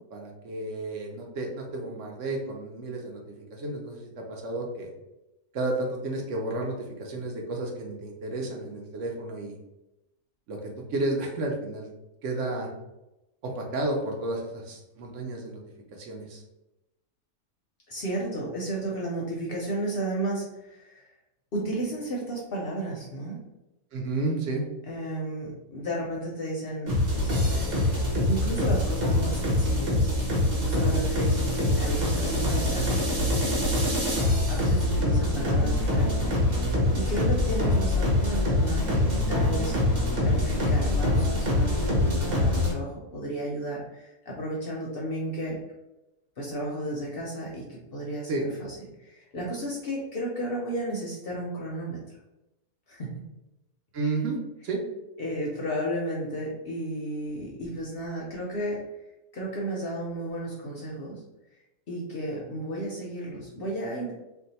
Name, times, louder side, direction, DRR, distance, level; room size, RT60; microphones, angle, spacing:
voice 1, 0.1-3.2 3.5-4.9 5.5-9.6 10.5-11.9 12.2-12.7 13.4-15.6 15.9-16.4 23.9-24.7 48.3-48.5 53.9-54.4 54.6-54.8, right 2 dB, 65° right, 0 dB, 0.9 m, -32 dB
voice 2, 17.9-21.1 21.5-23.4 24.9-30.1 30.4-33.7 34.5-36.4 36.7-45.6 46.4-48.5 49.0-52.2 52.9-53.2 54.0-54.2 55.2-58.8 59.3-61.2 61.9-64.1, right 1 dB, 55° left, -3 dB, 0.6 m, -33 dB
sound 1, 26.9-42.7, left 1 dB, 40° right, 0.8 m, -24 dB
2.6 x 2.2 x 3.9 m, 0.96 s
omnidirectional pair, 1.5 m